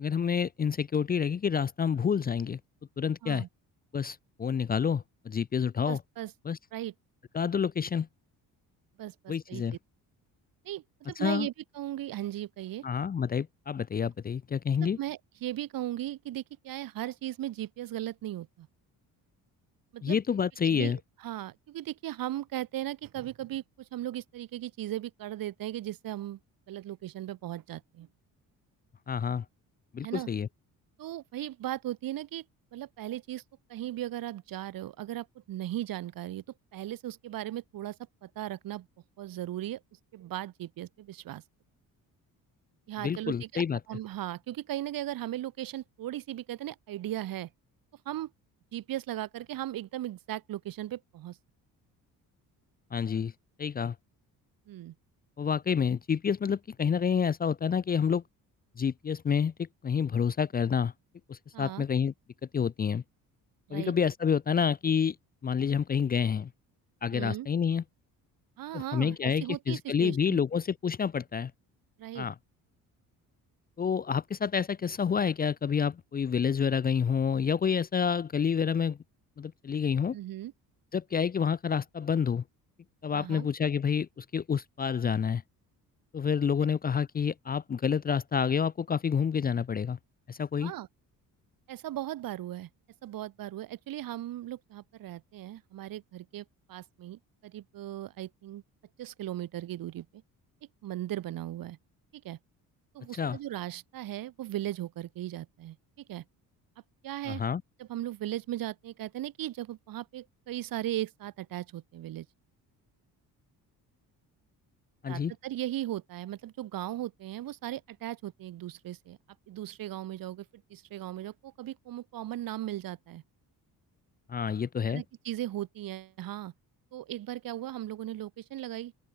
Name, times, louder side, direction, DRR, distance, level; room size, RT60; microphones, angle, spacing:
voice 1, 0.0-2.6 3.0-3.4 3.9-6.0 6.4-6.6 7.3-8.1 9.3-9.8 11.2-11.5 12.8-15.0 20.0-21.0 29.1-29.4 29.9-30.5 43.0-43.8 52.9-53.3 53.6-53.9 55.4-58.2 58.8-60.9 61.3-62.1 62.5-63.0 63.7-65.2 65.4-66.5 67.0-67.8 68.7-71.5 72.2-72.3 73.8-79.0 79.4-80.2 80.9-82.4 83.0-85.4 86.1-90.0 90.3-90.7 103.1-103.4 107.3-107.6 115.0-115.3 124.3-125.0, left 7 dB, 25° left, 0.7 m, -28 dB
voice 2, 5.8-6.3 6.7-6.9 9.0-9.6 10.6-12.8 14.8-18.7 19.9-20.2 20.6-26.4 26.7-28.1 30.0-30.3 31.0-32.4 32.7-33.4 33.7-36.4 36.7-38.9 39.2-39.8 40.1-41.4 42.9-43.6 43.9-47.5 48.0-48.3 48.7-51.4 54.7-54.9 61.5-61.8 63.7-63.9 67.1-67.5 68.6-70.4 72.0-72.3 80.1-80.5 83.1-83.5 90.6-90.9 91.7-92.7 93.0-98.6 99.0-100.2 100.8-101.8 102.1-102.4 102.9-106.2 107.0-107.4 107.8-112.3 115.1-119.2 119.5-123.2 124.9-126.5 126.9-128.9, right 13 dB, 65° right, 6.3 m, -37 dB
open air
cardioid pair, 165°, 36 cm